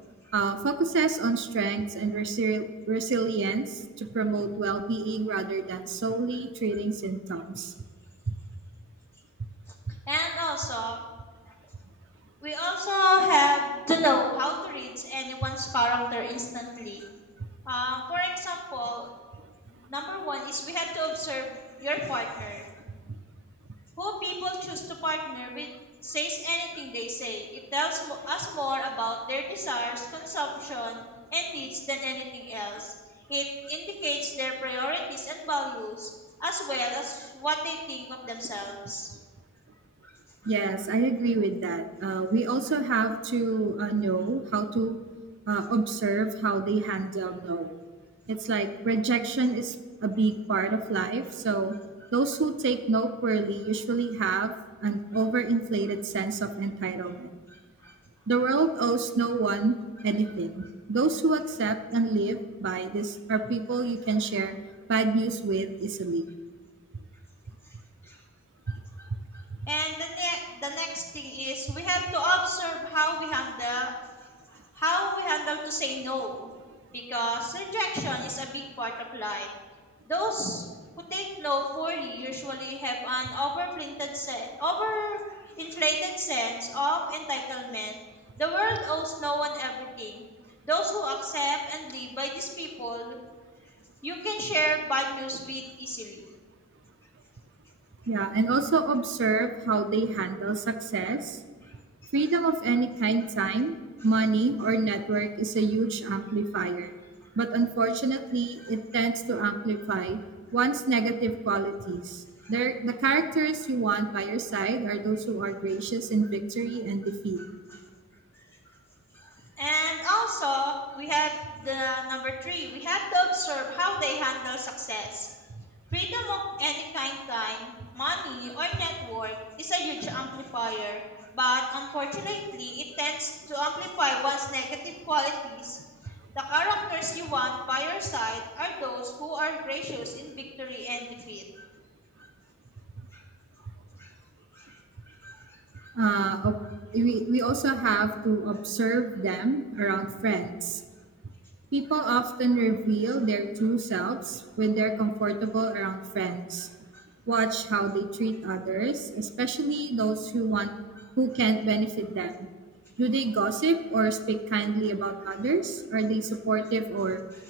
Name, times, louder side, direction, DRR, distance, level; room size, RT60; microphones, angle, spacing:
voice 1, 0.3-7.7 8.3-8.4 40.4-45.0 45.5-47.7 48.3-49.8 50.0-51.7 52.1-54.5 54.8-57.3 58.3-59.8 60.0-64.6 64.9-66.2 80.4-80.5 98.1-101.4 102.1-103.8 104.0-106.9 107.4-110.2 110.5-112.2 112.5-117.4 146.0-146.6 146.9-150.8 151.7-156.7 157.3-160.7 161.2-162.4 163.0-167.2, right 4 dB, 60° right, 9 dB, 0.6 m, -27 dB
voice 2, 10.1-11.0 12.4-17.1 17.7-19.1 19.9-22.7 24.0-31.0 31.3-32.9 33.3-36.1 36.4-39.1 57.8-57.9 68.1-68.2 68.7-69.1 69.7-73.9 74.8-76.5 76.9-79.5 80.1-80.6 81.1-88.0 88.4-90.3 90.7-93.2 94.0-96.2 112.4-112.5 117.7-117.8 119.6-125.3 125.9-131.0 131.3-135.8 136.0-141.7 143.1-143.2 144.0-144.1 144.5-144.8 145.1-145.9 156.9-157.0, equal, 10° left, 0 dB, 1.9 m, -30 dB
12.5 x 6.6 x 7.5 m, 1.5 s
head